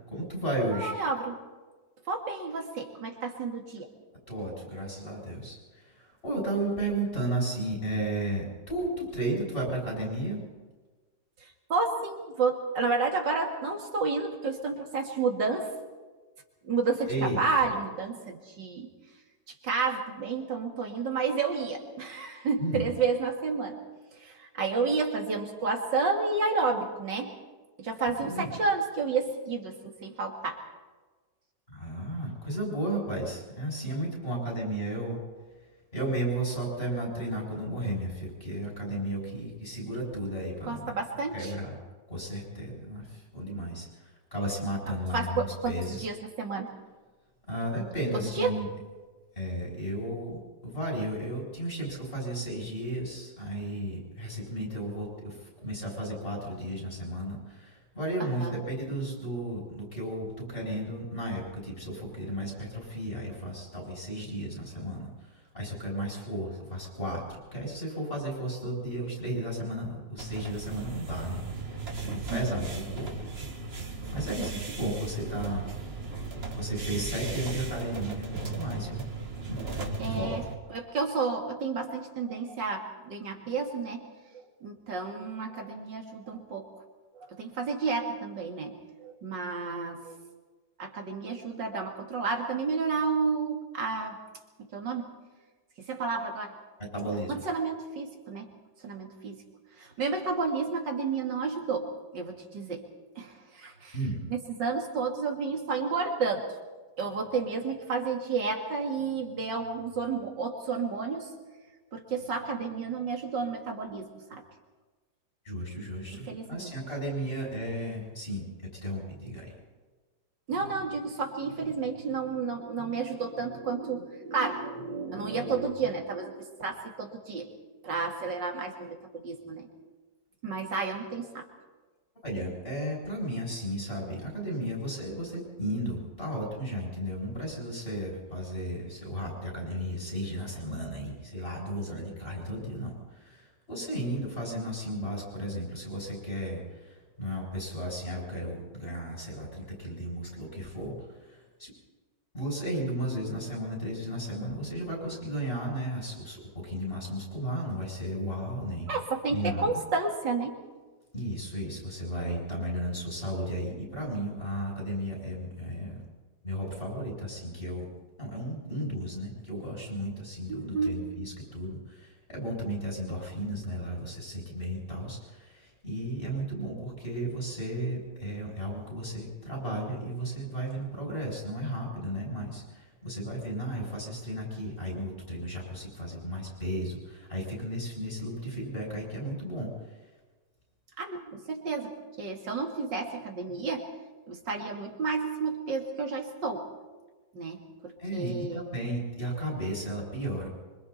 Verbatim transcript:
Como tu vai hoje? Oi, Álvaro. Vou bem, e você? Como é que tá sendo o dia? Tô ótimo, graças a Deus. Ô, eu tava me perguntando assim, é... Tu, tu treina, tu vai pra academia? Vou sim, vou. Na verdade, agora não estou indo, porque eu estou em processo de mudança, mudança de Eita. trabalho, mudança de, de casa também, então não estou indo, mas eu ia três Hum, vezes na semana. Aí eu ia, fazia musculação e aeróbico, né? Já fazia uns sete hum. anos que eu ia seguido, assim, sem faltar. Ah, coisa boa, rapaz. É assim, é muito bom a academia. Eu, eu mesmo vou só terminar de treinar quando eu morrer, minha filha, porque a academia é o que, que segura tudo aí pra Gosta não bastante? quebrar. Com certeza, né? Bom demais. Acaba se matando Tu lá faz qu- nos quantos pesos. dias na semana? Ah, depende, Todo dia? assim, é, eu, eu vario. Eu tinha uns tempos que eu fazia seis dias, aí recentemente eu, voltei, eu comecei a fazer quatro dias na semana. Varia muito, Aham. depende dos, do, do que eu tô querendo na época. Tipo, se eu for querer mais hipertrofia, aí eu faço talvez seis dias na semana. Aí se eu quero mais força, eu faço quatro. Porque aí se você for fazer força todo dia, os três dias da semana, os seis dias da semana não dá, né? Muito pesado pro corpo. Mas é isso, que bom, você tá. Você fez sete anos de academia, muito mais, viu? Volta. É, é porque eu sou, eu tenho bastante tendência a ganhar peso, né? Então a academia ajuda um pouco. Eu tenho que fazer dieta também, né? Mas a academia ajuda a dar uma controlada, também melhorar o, a, como é que é o nome? Esqueci a palavra agora. Metabolismo. Condicionamento físico, né? Condicionamento físico. Meu metabolismo a academia não ajudou, eu vou te dizer. Hum. Nesses anos todos eu venho só engordando. Eu vou ter mesmo que fazer dieta e ver alguns hormo- outros hormônios, porque só a academia não me ajudou no metabolismo, sabe? Justo, justo. Assim, a Infelizmente. academia é. Sim, eu te interrompi, diga aí. Não, não, digo só que infelizmente não, não, não me ajudou tanto quanto. Claro, eu não ia todo dia, né? Talvez eu precisasse ir todo dia para acelerar mais meu metabolismo, né? Mas aí eu não tenho saco. Olha, é pra mim assim, sabe? Academia, você, você indo, tá ótimo já, entendeu? Não precisa você fazer seu rato de academia seis dias na semana aí, sei lá, duas horas de carne todo dia, não. Você indo, fazendo assim um básico, por exemplo, se você quer, não é uma pessoa assim, ah, eu quero ganhar, sei lá, trinta quilos de músculo, o que for. Se você indo umas vezes na semana, três vezes na semana, você já vai conseguir ganhar, né, a su- um pouquinho de massa muscular, não vai ser uau, nem, É, só tem que nem ter nada. constância, né? Isso, isso, você vai estar melhorando sua saúde aí. E pra mim, a academia é, é meu hobby favorito, assim, que eu. Não, é um, um dos, né? Que eu gosto muito, assim, do, do treino Uhum. físico e tudo. É bom também ter as endorfinas, né? Lá você se sente bem e tal. E é muito bom porque você é, é algo que você trabalha e você vai vendo progresso. Não é rápido, né? Mas você vai vendo, ah, eu faço esse treino aqui, aí no outro treino eu já consigo fazer com mais peso. Aí fica nesse, nesse loop de feedback aí que é muito bom. Ah, não, com certeza, porque se eu não fizesse academia, eu estaria muito mais acima do peso do que eu já estou, né? É, e Porque também, e a cabeça, ela piora.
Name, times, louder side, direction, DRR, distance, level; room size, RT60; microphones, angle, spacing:
voice 1, 0.1-0.9 4.3-10.4 17.1-17.7 22.6-22.9 28.2-28.5 31.7-35.2 35.9-40.9 41.3-41.8 42.1-46.1 47.5-48.7 49.4-73.1 74.1-75.7 76.5-79.1 79.5-79.6 80.0-80.3 96.9-97.3 103.9-104.2 115.4-118.4 118.8-119.5 132.2-151.7 152.3-158.9 159.3-159.8 161.1-166.0 166.4-167.9 168.2-190.0 198.0-200.5, right 1 dB, 35° left, -2 dB, 8.2 m, -34 dB
voice 2, 0.7-1.4 2.1-3.9 11.4-15.7 16.6-18.9 19.5-23.8 24.1-27.3 27.8-30.6 40.6-41.5 45.1-46.7 48.1-48.5 58.4-58.6 72.3-72.6 80.0-80.4 80.7-84.0 84.3-86.7 87.1-90.2 90.8-94.2 94.6-95.1 95.8-96.5 97.3-98.5 98.8-99.4 99.8-102.9 103.2-104.0 104.3-106.4 107.0-111.3 111.9-114.4 116.1-116.7 120.5-127.5 127.8-129.7 130.4-131.5 158.9-160.6 170.5-171.0 191.0-191.9 192.2-193.9 194.3-196.7 197.3-198.7, right 4 dB, 85° right, 2 dB, 3.1 m, -31 dB
sound 1, 70.2-80.6, right 3 dB, 35° right, 2.0 m, -36 dB
26.5 x 25.0 x 4.4 m, 1.3 s
omnidirectional pair, 1.9 m